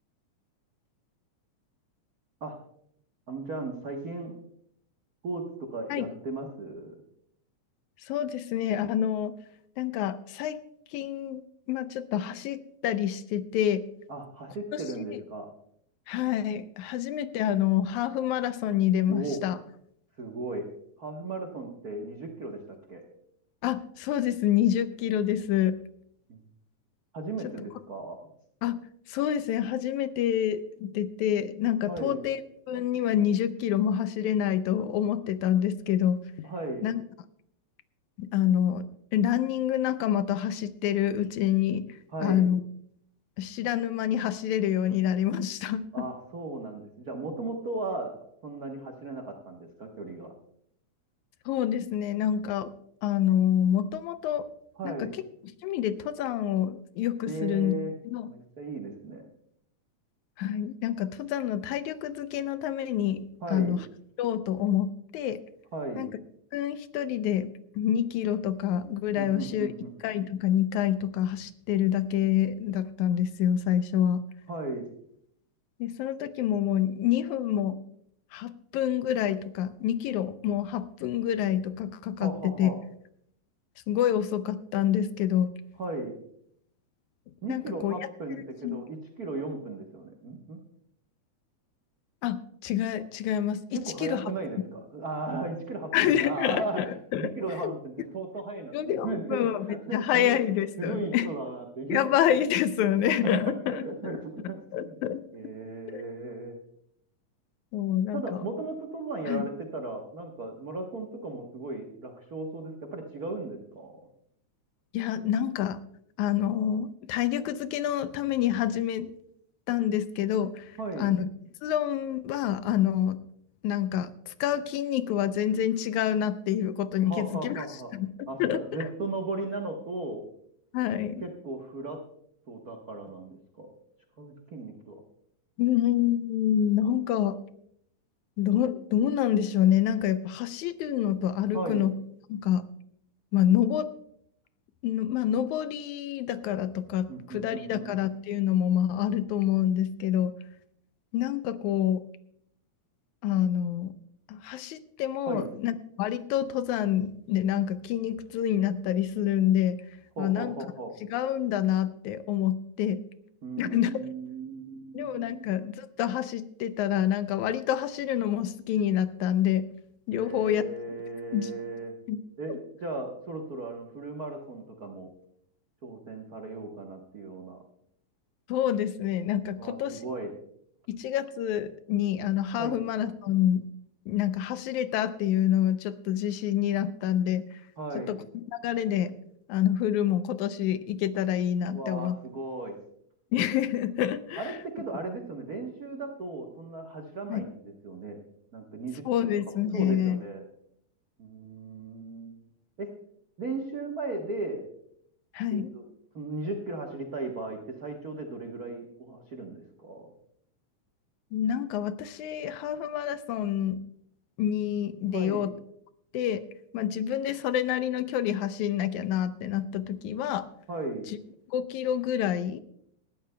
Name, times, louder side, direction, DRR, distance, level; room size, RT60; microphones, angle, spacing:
voice 1, 3.3-4.3 5.2-7.0 14.1-15.5 19.1-19.4 20.2-20.6 21.0-22.6 22.9-23.0 26.3-26.4 27.1-28.3 31.9-32.2 36.4-36.9 42.1-42.4 45.9-48.2 48.4-50.3 54.8-55.1 57.3-57.9 58.2-59.2 63.4-63.8 65.7-66.1 69.2-69.9 74.5-74.9 82.2-82.8 85.8-86.2 87.4-90.6 93.7-100.4 100.8-102.0 102.3-102.4 103.3-105.0 105.3-106.6 108.1-113.9 120.8-121.1 127.0-127.9 128.3-130.2 131.2-132.0 132.5-133.7 134.2-135.0 141.5-141.8 147.1-147.9 155.2-155.5 160.2-160.9 163.4-165.4 170.1-171.9 172.4-175.1 175.8-177.6 179.5-180.3 182.6-182.8 187.8-188.2 191.7-192.8 194.4-198.2 198.5-199.3 199.7-200.4 201.2-202.4 202.8-202.9 203.4-204.7 205.5-205.9 206.1-210.1 215.1-215.5 220.7-221.1, right 2 dB, 65° right, 2 dB, 0.9 m, -36 dB
voice 2, 8.0-9.3 9.8-10.6 10.9-11.4 11.7-13.9 14.7-14.8 15.1-15.2 16.1-19.6 23.6-25.8 28.6-28.8 29.1-32.4 32.7-36.3 36.8-37.0 38.2-38.9 39.1-41.9 42.2-42.6 43.4-45.8 51.5-52.7 53.0-54.5 54.8-55.1 55.6-57.8 58.1-58.3 60.4-63.8 64.2-65.4 66.0-66.1 66.5-69.7 70.0-74.2 75.8-77.8 78.3-82.7 83.9-85.5 87.5-87.9 88.3-88.8 92.2-94.3 95.9-97.3 97.6-97.7 98.7-101.3 101.9-104.2 104.7-105.2 105.9-106.0 107.7-108.4 109.3-109.5 114.9-115.8 116.2-119.1 119.7-121.3 121.6-123.2 123.6-127.7 127.9-128.9 130.7-131.2 135.6-137.4 138.4-141.9 142.3-142.6 143.3-143.9 144.8-150.4 151.1-152.1 153.2-154.0 154.3-159.9 160.2-160.6 161.1-163.0 163.6-163.9 164.9-169.7 170.1-170.6 171.3-171.5 172.1-172.2 178.5-180.0 180.9-183.7 184.1-187.6 188.1-188.2 188.5-189.1 189.5-192.2 193.3-194.5 197.3-197.5 199.1-200.2 205.3-205.7 211.3-213.8 214.4-215.5 216.1-216.4 216.7-220.5 221.5-222.6, left 10 dB, 80° left, 13 dB, 2.0 m, -27 dB
19.5 x 13.5 x 2.2 m, 0.70 s
omnidirectional pair, 3.5 m